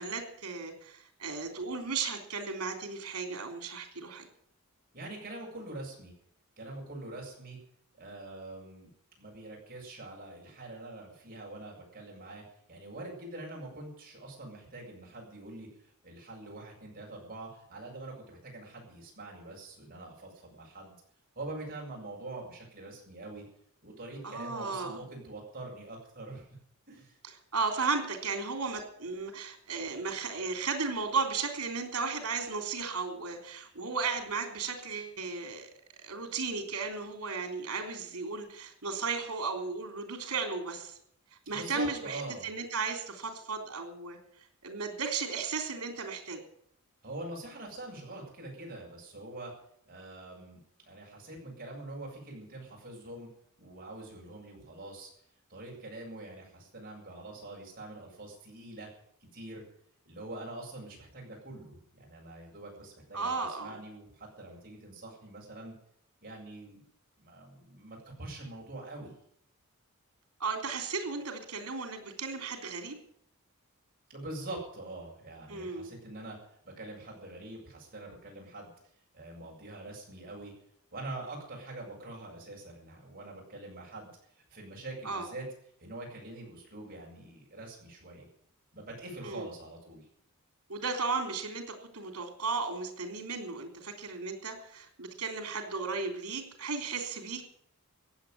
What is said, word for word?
خلّاك آآ تقول مش هاتكلّم معاه تاني في حاجة أو مش هاحكي له حاجة؟ يعني كلامه كلّه رسمي، كلامه كلّه رسمي آمم، ما بيركّزش على الحالة اللي أنا فيها وأنا باتكلّم معاه، يعني وارد جدًا إن أنا ما كنتش أصلًا محتاج إن حد يقول لي الحل واحد، اتنين، تلاتة، أربعة على قد ما أنا كنت محتاج إن حد يسمعني بس، وإن أنا أفضفض مع حد. هو بقى بيتعامل مع الموضوع بشكل رسمي أوي، وطريقة كلامه أصلًا آه. ممكن توتّرني أكتر. آه، فهمتك، يعني هو ما ت م آآ ما خ آه، خَد الموضوع بشكل إن أنت واحد عايز نصيحة و وهو قاعد معاك بشكل آه، روتيني، كأنه هو يعني عاوز يقول نصايحه أو يقول ردود فعله وبس، ما اهتمش بالضبط بحتّة آه. إن أنت عايز تفضفض أو ما ادّاكش الإحساس اللي أنت محتاجه. هو النصيحة نفسها مش غلط كده، كده، بس هو آمم، أنا حسيت من كلامه إن هو في كلمتين حافظهم وعاوز يقولهم لي وخلاص. طريقة كلامه يعني حسيت إنها مجعلصة، بيستعمل ألفاظ تقيلة كتير، اللي هو أنا أصلًا مش محتاج ده كله، يعني أنا يا دوبك بس محتاج إنك آه، آه. تسمعني، وحتى لمّا تيجي تنصحني مثلًا يعني ما ما تكبّرش الموضوع أوي. آه، أنت حسّيت وأنت بتكلّمه إنّك بتكلّم حد غريب؟ بالضبط آه، يعني إمم. حسيت إن أنا باكلّم حد غريب، حسيت إن أنا باكلّم حد آآ مقضّيها رسمي أوي، وأنا أكتر حاجة باكرهها أساسًا إن وأنا باتكلّم مع حد في المشاكل آه. بالذات، إن هو يكلّمني بأسلوب يعني رسمي شوية، ب باتقفل إمم. خالص على طول. وده طبعًا مش اللي أنت كنت متوقعه أو مستنيه منه، أنت فاكر إن أنت بتكلم حد قريب ليك هيحس بيك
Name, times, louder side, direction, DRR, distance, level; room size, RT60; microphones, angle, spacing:
voice 1, 0.0-4.3 24.2-25.0 27.2-35.7 36.0-41.0 41.5-44.2 44.6-46.4 63.1-63.7 70.4-73.0 75.5-75.9 85.0-85.3 89.2-89.5 90.7-97.4, right 4 dB, 85° right, 4 dB, 3.4 m, -35 dB
voice 2, 4.9-6.1 6.6-7.6 8.0-8.9 9.2-12.4 12.7-15.7 16.0-20.9 21.4-23.4 23.8-26.5 26.9-27.2 41.4-42.6 47.0-49.5 49.9-53.3 53.6-55.1 55.5-58.9 59.3-59.6 60.0-63.3 63.6-65.7 66.2-66.8 67.2-69.2 74.1-76.4 76.6-78.7 79.1-80.5 80.9-85.5 85.8-88.3 88.7-90.1, right 2 dB, 40° right, -2 dB, 7.7 m, -44 dB
15.5 x 9.3 x 9.6 m, 0.68 s
head